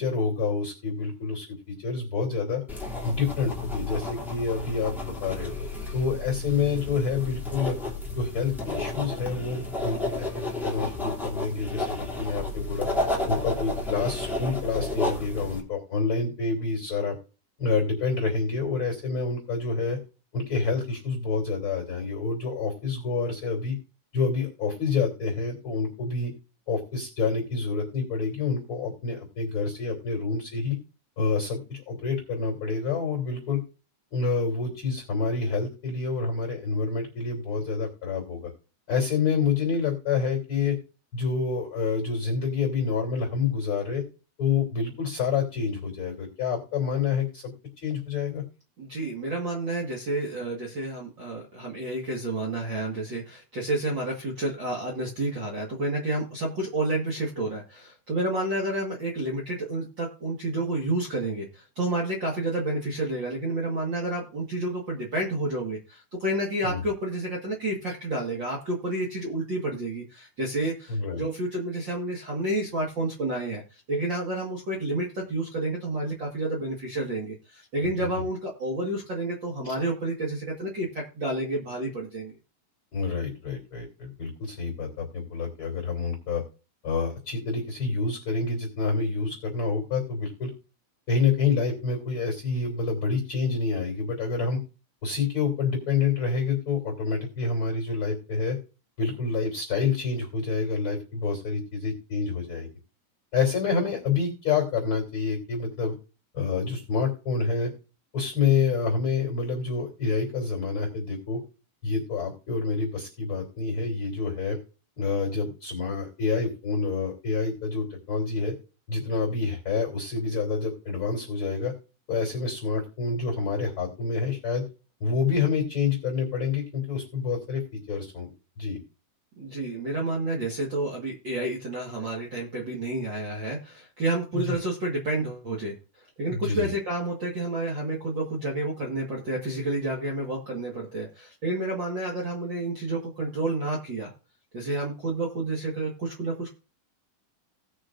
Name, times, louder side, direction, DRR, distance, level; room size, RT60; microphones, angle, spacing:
voice 1, 0.0-2.6 3.0-5.0 5.2-5.5 5.9-7.8 8.1-12.9 13.3-17.2 17.6-20.0 20.3-23.7 24.1-26.3 26.7-30.8 31.2-33.6 34.1-38.5 38.9-40.7 41.1-44.0 44.4-47.5 47.8-48.4 66.6-66.8 70.9-71.2 77.8-78.2 82.9-86.4 86.8-90.5 91.1-94.6 95.0-98.6 99.0-102.7 103.3-105.9 106.3-107.7 108.1-111.4 111.8-114.6 115.0-118.5 118.9-121.7 122.1-124.6 125.0-128.3 128.6-128.8 134.3-134.6 136.3-136.7, left 5 dB, 35° left, 0 dB, 3.2 m, -28 dB
sound 1, 2.7-15.6, left 2 dB, ahead, 1.9 m, -32 dB
voice 2, 48.8-82.3 129.4-135.7 136.2-144.1 144.5-146.5, right 2 dB, 55° right, -2 dB, 1.3 m, -30 dB
19.0 x 6.4 x 2.6 m, 0.33 s
omnidirectional pair, 4.8 m